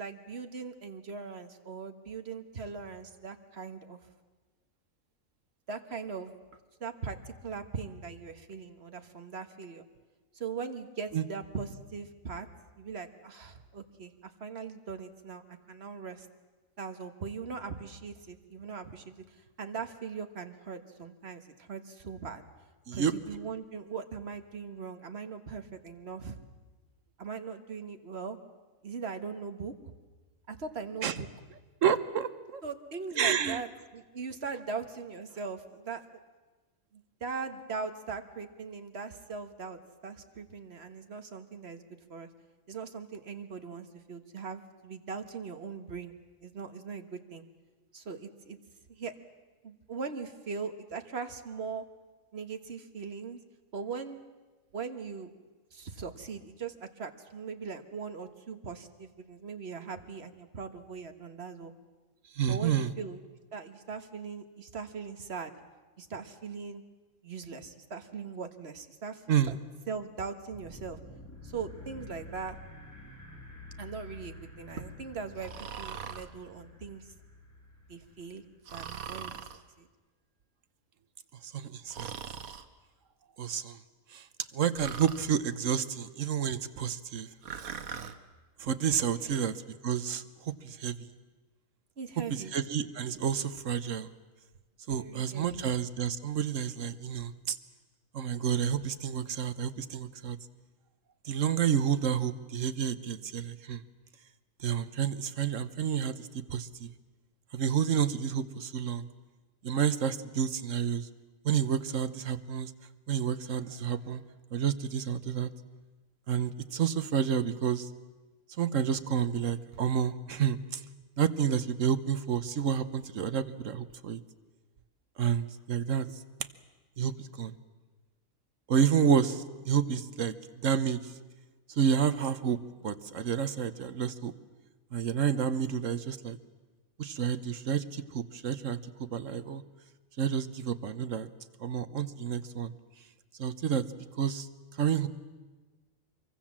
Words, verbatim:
like building endurance or building tolerance, that kind of that kind of that particular pain that you're feeling or that from that failure. So when you get to that Mm. positive part, you be like, ah, okay, I finally done it now. I can now rest. That's all. But you will not appreciate it. You will not appreciate it. And that failure can hurt sometimes. It hurts so bad. Because Yep. you'll be wondering, what am I doing wrong? Am I not perfect enough? Am I not doing it well? Is it that I don't know book? I thought I know book. So things like that, y- you start doubting yourself. That that doubt start creeping in, that self-doubt starts creeping in, and it's not something that is good for us. It's not something anybody wants to feel. To have to be doubting your own brain is not it's not a good thing. So it's it's here when you feel it attracts more negative feelings, but when when you succeed, it just attracts maybe like one or two positive feelings. Maybe you're happy and you're proud of what you've done, that's all. But when you feel you start you start feeling you start feeling sad, you start feeling useless, you start feeling worthless, you start, start Mm. self-doubting yourself. So things like that are not really a good thing. I think that's why people meddle on things they fail than when they succeed. Awesome insight. Awesome. Why can hope feel exhausting even when it's positive? For this, I would say that because hope is heavy. It's Hope is heavy. heavy and it's also fragile. So Very as much heavy. as there's somebody that is like, you know, oh my god, I hope this thing works out, I hope this thing works out. The longer you hold that hope, the heavier it gets. You're like, hmm, damn, I'm trying it's finding I'm finding it hard to stay positive. I've been holding on to this hope for so long. Your mind starts to build scenarios. When it works out, this happens. When it works out, this will happen. I'll just do this, I'll do that. And it's also fragile because someone can just come and be like, Omo, that thing that you've been hoping for, see what happened to the other people that hoped for it. And like that, the hope is gone. Or even worse, the hope is like damaged. So you have half hope, but at the other side, you have lost hope. And you're now in that middle that is just like, which do I do? Should I keep hope? Should I try and keep hope alive? Or should I just give up and know that I'm on to the next one? So I'll say that because carrying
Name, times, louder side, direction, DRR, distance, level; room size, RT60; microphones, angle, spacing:
voice 1, 0.0-4.0 5.7-6.4 6.8-9.8 10.3-12.5 12.8-14.1 14.4-16.3 16.8-22.4 22.9-26.4 27.2-28.4 28.8-29.7 30.5-31.3 32.6-36.0 36.9-41.8 42.1-42.3 42.7-46.1 46.4-47.4 47.9-48.6 48.9-49.1 49.6-51.8 52.3-53.4 53.7-54.2 54.7-55.3 55.7-61.7 62.5-63.2 63.5-65.5 66.0-66.8 67.2-69.6 69.9-71.0 71.4-72.6 73.8-77.0 77.9-78.4 78.7-79.4 79.8-79.9 89.2-89.5 92.0-92.6 94.9-95.7 128.9-129.1, right 5 dB, 50° right, 8 dB, 1.6 m, -40 dB
voice 2, 31.8-32.6 33.2-33.6 62.3-62.9 69.3-69.5 81.4-82.1 83.4-83.8 84.1-84.3 84.5-87.3 88.6-89.5 89.8-90.9 92.3-94.1 94.9-97.6 98.1-100.4 101.2-103.8 104.6-106.9 107.5-109.1 109.6-111.1 111.4-112.7 113.1-114.2 114.5-115.5 116.3-117.9 118.6-120.8 121.2-124.2 125.2-126.2 127.0-127.5 128.7-130.3 130.6-131.1 131.7-134.3 134.9-136.4 137.0-139.6 140.2-141.3 141.6-142.7 143.4-143.9 144.2-144.5 144.8-145.1, right 8 dB, 65° right, 13 dB, 1.3 m, -30 dB
sound 1, 70.5-78.6, left 1 dB, 10° left, 4.0 m, -49 dB
Breathing, 75.4-76.3 78.6-79.6 81.9-82.6 84.7-85.3 87.4-88.2, right 7 dB, 85° right, 1.5 m, -40 dB
25.0 x 23.0 x 7.4 m, 1.3 s
omnidirectional pair, 1.4 m